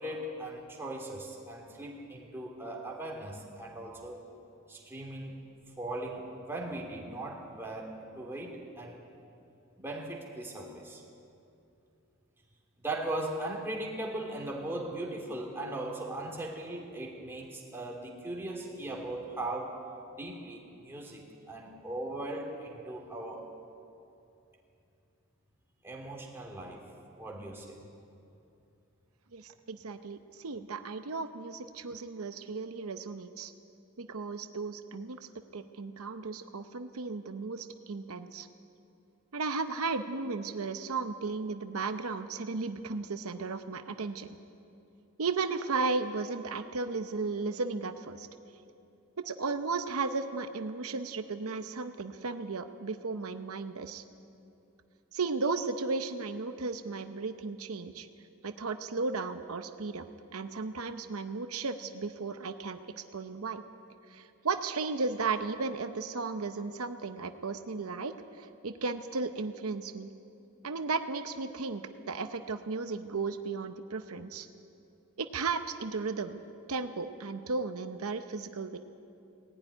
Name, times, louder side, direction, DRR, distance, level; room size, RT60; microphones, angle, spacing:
voice 1, 0.0-4.2 4.7-5.3 5.8-9.0 9.8-11.0 12.8-19.8 20.1-23.4 25.8-26.8 27.2-27.8, right 1 dB, 10° right, -2 dB, 2.9 m, -38 dB
voice 2, 29.3-33.5 34.0-38.5 39.3-44.3 45.2-48.3 49.2-54.0 55.1-58.1 58.4-60.1 60.3-63.6 64.1-70.1 70.6-74.5 75.2-76.4 76.7-78.8, right 4 dB, 85° right, 8 dB, 0.8 m, -35 dB
18.5 x 15.0 x 9.9 m, 2.8 s
head